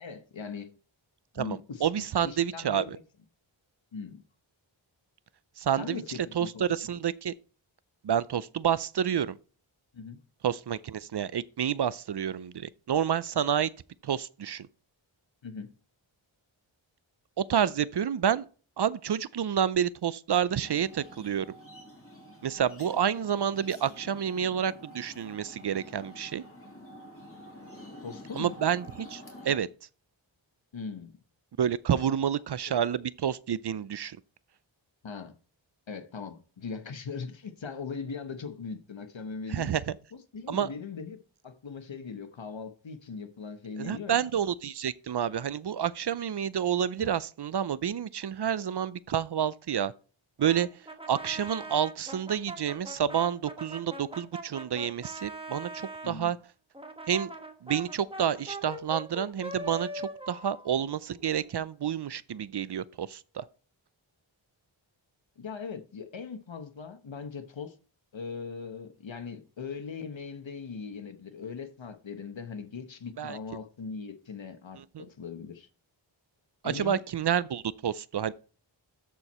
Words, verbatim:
Evet yani Tamam. ım, O bir ıs- sandviç abi. işkembe. Hmm. Sen nasıl Sandviç ile yapıyorsun tost tostu? arasındaki ben tostu bastırıyorum. Hı hı. Tost makinesine yani ekmeği bastırıyorum direkt. Normal sanayi tipi tost düşün. Hı hı. O tarz yapıyorum. Ben abi çocukluğumdan beri tostlarda şeye takılıyorum. Mesela bu aynı zamanda bir akşam yemeği olarak da düşünülmesi gereken bir şey. Tostu mu? Ama ben hiç evet Hmm. böyle kavurmalı kaşarlı bir tost yediğini düşün. Ha. Evet, tamam. Bir dakika şöyle. Sen olayı bir anda çok büyüttün akşam yemeği deyince. Tost deyince Ama benim de hep aklıma şey geliyor. Kahvaltı için yapılan şey ya geliyor ben ya. de onu diyecektim abi. Hani bu akşam yemeği de olabilir aslında ama benim için her zaman bir kahvaltı ya. Böyle akşamın altısında yiyeceğimi sabahın dokuzunda dokuz buçuğunda yemesi bana çok Hı hı. daha hem beni çok daha iştahlandıran hem de bana çok daha olması gereken buymuş gibi geliyor tostta. Ya evet, ya en fazla bence tost e, yani öğle yemeğinde yenebilir. Öğle saatlerinde hani geç bir Belki. kahvaltı niyetine Hı artık hı. atılabilir. Acaba Hani kimler buldu tostu? Hani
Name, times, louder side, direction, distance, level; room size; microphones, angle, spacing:
voice 1, 0.0-0.8 1.3-3.0 3.9-4.2 5.7-6.7 9.9-10.2 15.4-15.7 28.0-28.5 30.7-31.2 31.9-32.0 32.7-32.8 35.0-35.3 35.9-39.7 40.1-44.3 56.0-56.3 65.4-67.7 68.1-75.7 76.6-77.0, left 5 dB, 70° left, 1.1 m, -40 dB
voice 2, 1.4-2.8 5.6-6.0 6.3-7.3 8.0-9.4 10.4-13.7 14.0-14.7 17.4-18.5 18.8-21.5 22.4-26.4 28.3-29.7 31.6-34.2 39.5-40.0 40.5-40.7 43.8-49.9 50.4-50.7 51.1-56.4 57.1-57.3 57.6-63.4 73.2-73.4 74.8-75.0 76.6-78.3, right 8 dB, 55° right, 0.5 m, -29 dB
sound 1, 20.6-29.6, equal, 25° left, 3.0 m, -48 dB
Brass instrument, 50.4-56.1 56.7-61.5, right 1 dB, 10° right, 1.2 m, -42 dB
13.5 x 4.6 x 4.2 m
wide cardioid pair, 75°, 48 cm